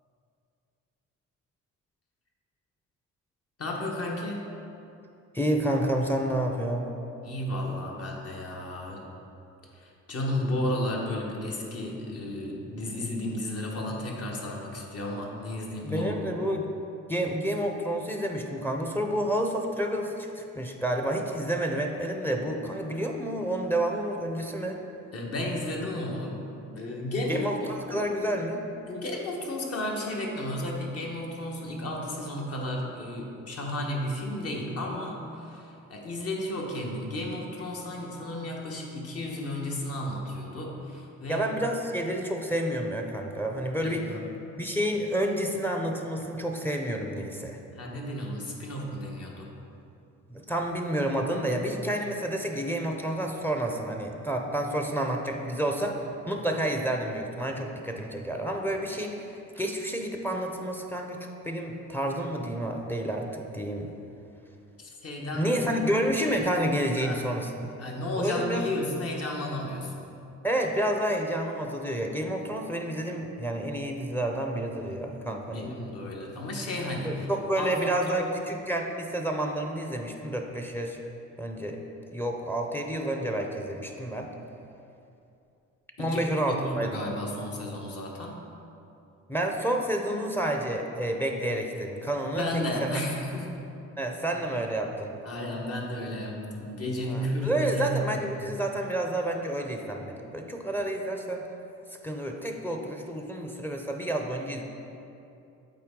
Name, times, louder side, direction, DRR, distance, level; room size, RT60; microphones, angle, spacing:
voice 1, 3.6-4.4 7.2-9.0 9.7-16.3 25.1-26.4 26.7-28.1 28.9-41.5 43.8-44.2 47.7-49.5 64.8-65.6 66.0-66.1 67.0-67.2 67.8-70.1 75.2-77.3 77.6-78.3 86.0-88.4 92.4-93.5 95.2-98.3, left 1 dB, 50° left, -1 dB, 1.3 m, -33 dB
voice 2, 5.3-6.9 15.8-16.7 17.1-24.8 27.3-28.6 41.3-44.1 44.6-47.6 50.3-63.3 63.5-63.9 65.3-67.5 68.2-68.7 70.4-75.7 77.0-81.0 81.4-81.8 82.1-84.3 86.0-87.0 89.3-92.5 92.8-92.9 94.0-95.1 97.1-101.4 102.0-104.6, right 1 dB, 5° left, 2 dB, 0.6 m, -29 dB
7.6 x 4.5 x 3.7 m, 2.7 s
cardioid pair, 90°, 30 cm